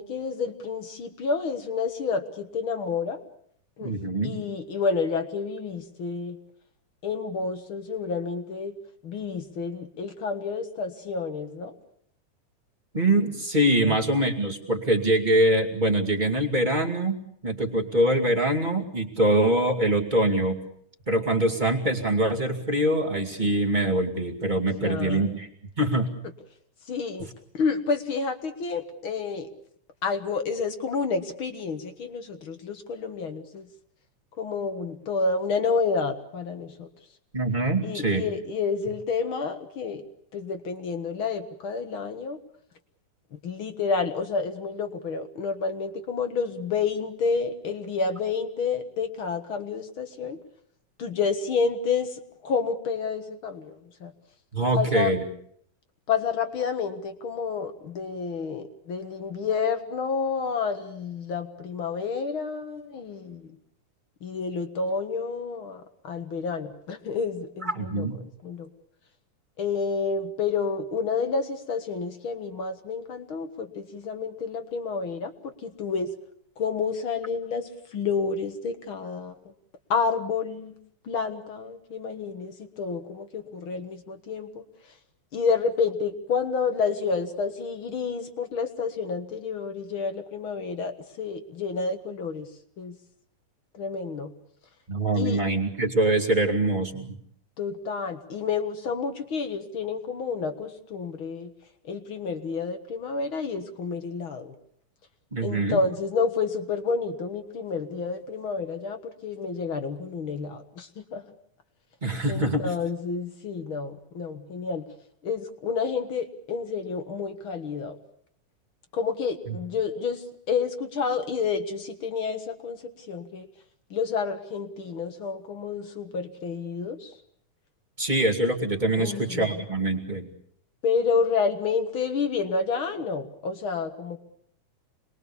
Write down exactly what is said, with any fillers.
Que desde el principio es una ciudad que te enamora. Ujú. Y, y bueno, ya que viviste en Boston, seguramente viviste el, el cambio de estaciones, ¿no? Mm, sí, más o menos, porque llegué, bueno, llegué en el verano, me tocó todo el verano y todo el otoño, pero cuando estaba empezando a hacer frío, ahí sí me devolví, pero me perdí el Claro. invierno. Sí, pues fíjate que eh, algo, esa es como una experiencia que nosotros los colombianos es como un- toda una novedad para nosotros. Ujú, Y, sí. y- y es el tema que, pues dependiendo la época del año, literal, o sea, es muy loco, pero normalmente como los veinte el día veinte de cada cambio de estación, tú ya sientes cómo pega ese cambio. O sea, Ok. pasa, pasa rápidamente como de, del invierno a la primavera y, y del otoño a- al verano. Es, es muy Ujú. loco, es muy loco. Eh, pero una de las estaciones que a mí más me encantó fue precisamente la primavera, porque tú ves cómo salen las flores de cada árbol, planta, que imagines, y todo como que ocurre al mismo tiempo. Y de repente, cuando la ciudad está así gris por la estación anterior y llega la primavera, se llena de colores. Es tremendo. No, me Y imagino que eso debe ser hermoso. total, y me gusta mucho que ellos tienen como una costumbre el primer día de primavera y es comer helado. Ujú. Entonces no fue súper bonito mi primer día de primavera ya porque me llegaron con un helado. Entonces, sí, no, no, genial. Es una gente en serio muy cálida. Como que yo, yo es- he escuchado, y de hecho sí tenía esa concepción que los argentinos son como súper creídos. Sí, eso es lo que yo también he escuchado Ujú. normalmente. Pero realmente viviendo allá, no. O sea, como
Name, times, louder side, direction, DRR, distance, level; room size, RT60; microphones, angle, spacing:
voice 1, 0.0-3.2 3.8-3.9 4.2-6.4 7.0-8.8 9.0-11.8 13.8-14.0 24.8-25.3 26.9-27.3 27.5-29.5 30.0-33.7 34.4-36.9 37.8-40.0 40.3-42.4 43.3-50.4 51.0-54.1 54.7-55.1 56.1-63.6 64.2-68.1 68.4-68.7 69.6-76.1 76.6-79.5 79.9-80.7 81.0-84.6 85.3-92.5 92.8-93.0 93.7-94.3 95.1-95.4 97.6-101.5 101.8-104.6 105.4-111.2 112.3-114.8 115.2-118.0 118.9-123.5 123.9-127.1 129.0-129.6 130.8-134.2, left 5 dB, 50° left, 8 dB, 1.9 m, -29 dB
voice 2, 3.8-4.4 12.9-20.6 21.1-25.5 25.8-26.1 37.3-38.3 54.5-55.2 67.6-68.2 94.9-97.2 105.3-105.8 112.0-112.7 119.5-119.6 128.0-130.3, right 1 dB, 15° right, 0 dB, 2.1 m, -24 dB
27.0 x 21.5 x 7.0 m, 0.65 s
omnidirectional pair, 3.7 m